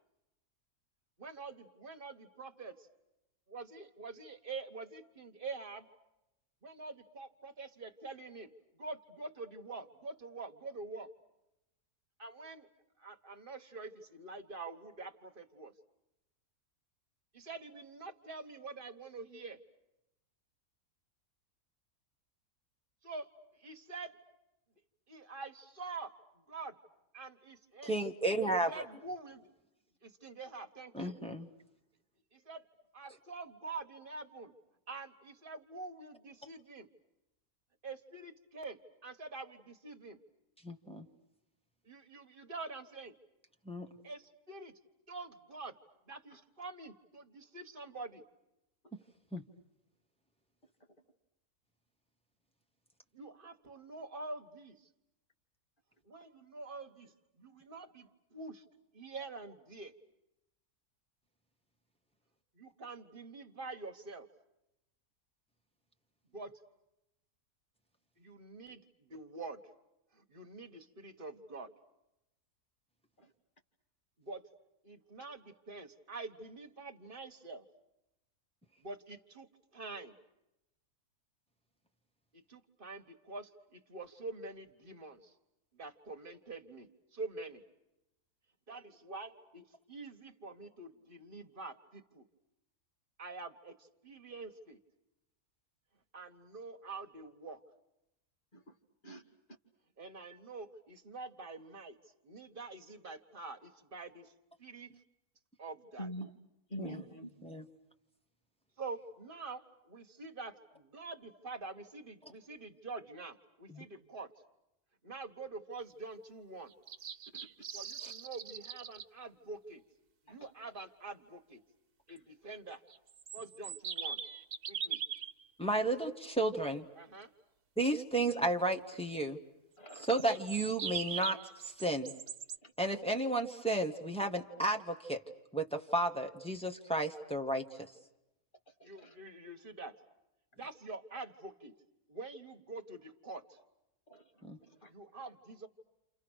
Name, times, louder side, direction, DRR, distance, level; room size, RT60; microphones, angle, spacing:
voice 1, 1.2-2.9 3.5-5.9 6.6-8.5 8.7-11.1 12.2-12.7 13.0-15.7 17.3-19.6 23.0-23.3 23.5-24.2 25.1-26.8 27.1-28.0 28.4-29.5 30.0-31.1 32.3-32.7 32.9-34.5 34.9-36.9 37.8-40.2 41.8-43.2 44.0-44.8 45.1-45.8 46.1-48.2 53.1-54.9 56.1-58.6 58.9-59.9 62.5-64.3 66.3-66.6 68.2-69.6 70.1-71.7 74.2-74.5 74.8-77.7 78.8-80.2 82.3-85.3 85.7-87.6 88.7-92.3 93.2-94.8 96.1-97.6 100.0-102.0 102.2-104.3 104.6-104.9 105.6-106.1 108.8-114.3 115.0-116.7 117.7-119.8 120.2-121.6 122.1-122.8 123.3-124.2 124.7-125.0 126.9-127.3 138.8-140.0 140.6-141.7 142.1-143.6 144.9-145.7, right 3 dB, 35° right, 5 dB, 1.8 m, -46 dB
voice 2, 27.8-28.7 30.9-31.4 40.6-41.0 43.6-43.9 49.3-49.4 106.8-107.0 107.4-107.6 113.7-113.8 118.0-118.1 125.6-126.8 127.8-129.4 130.1-132.1 132.8-135.2 135.5-137.7 144.5-144.6, right 1 dB, 5° left, 1 dB, 1.7 m, -33 dB
voice 3, 106.0-106.3 106.7-107.4 117.3-117.5 120.3-120.4 129.8-130.2 132.6-132.7 138.7-139.2 144.1-144.9, equal, 35° left, 4 dB, 2.7 m, -46 dB
sound 1, 116.7-119.0 122.9-125.3 129.9-132.6, right 7 dB, 85° right, 1.7 m, -41 dB
30.0 x 29.0 x 6.5 m, 0.92 s
omnidirectional pair, 1.6 m